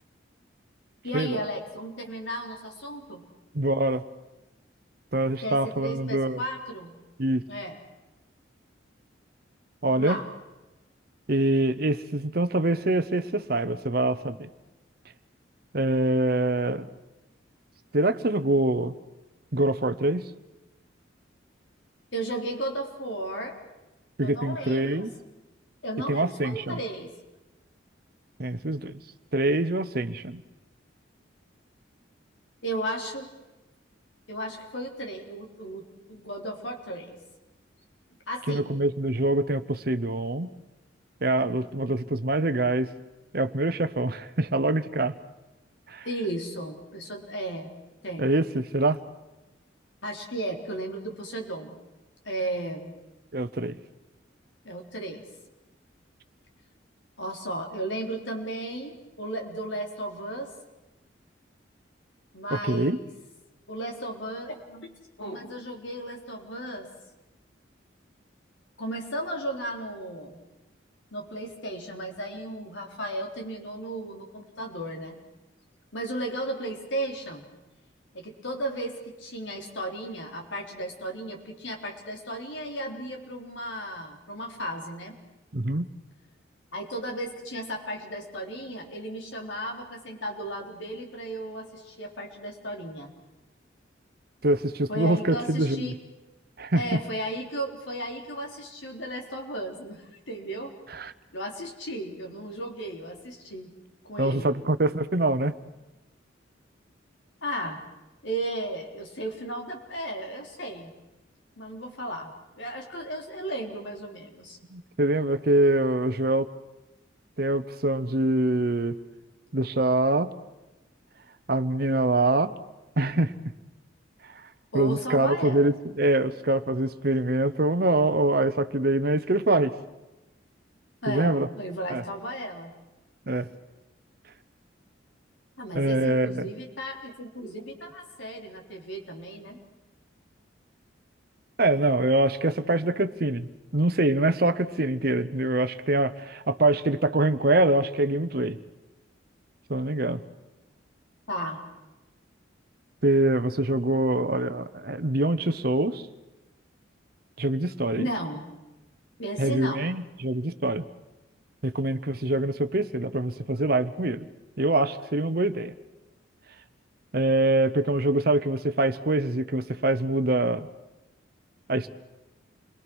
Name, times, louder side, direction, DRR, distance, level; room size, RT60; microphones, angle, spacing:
voice 1, 1.0-3.2 5.4-6.9 7.5-7.8 9.8-10.3 22.1-23.6 24.2-25.0 25.8-27.1 32.6-33.3 34.3-37.2 38.3-38.7 46.0-47.7 48.0-48.3 50.0-51.8 52.2-52.9 54.6-55.2 57.2-60.5 62.3-63.1 63.7-64.9 65.2-66.9 68.8-70.4 71.1-75.2 75.9-77.5 78.1-85.2 86.7-93.1 94.9-96.0 96.7-100.7 101.3-103.7 104.1-104.5 107.4-107.8 108.2-110.9 111.6-114.6 124.7-125.7 131.0-132.7 135.6-139.6 151.3-151.6 158.0-158.4 159.2-159.9, right 1 dB, 75° left, 2 dB, 4.1 m, -34 dB
voice 2, 3.5-4.0 5.1-6.4 7.2-7.4 9.8-10.2 11.3-14.5 15.7-16.9 17.9-18.9 19.5-20.2 24.2-25.1 26.1-26.8 28.4-29.0 29.3-30.4 38.5-40.5 41.2-42.9 43.3-45.1 45.9-46.1 48.2-49.0 53.3-53.8 62.7-63.0 85.5-85.9 94.4-95.9 96.6-97.0 100.9-101.1 104.2-105.5 114.7-116.5 117.4-119.0 119.5-120.3 121.5-122.5 123.0-123.3 124.3-124.4 124.7-129.7 131.1-131.5 131.9-132.0 133.3-133.5 135.7-136.5 141.6-143.5 143.7-148.6 149.7-150.2 153.0-156.0 157.4-158.0 159.4-160.8 161.6-164.3 164.6-165.7 167.1-170.7 171.7-171.9, right 2 dB, 50° right, 11 dB, 1.0 m, -24 dB
28.5 x 22.5 x 6.3 m, 1.0 s
head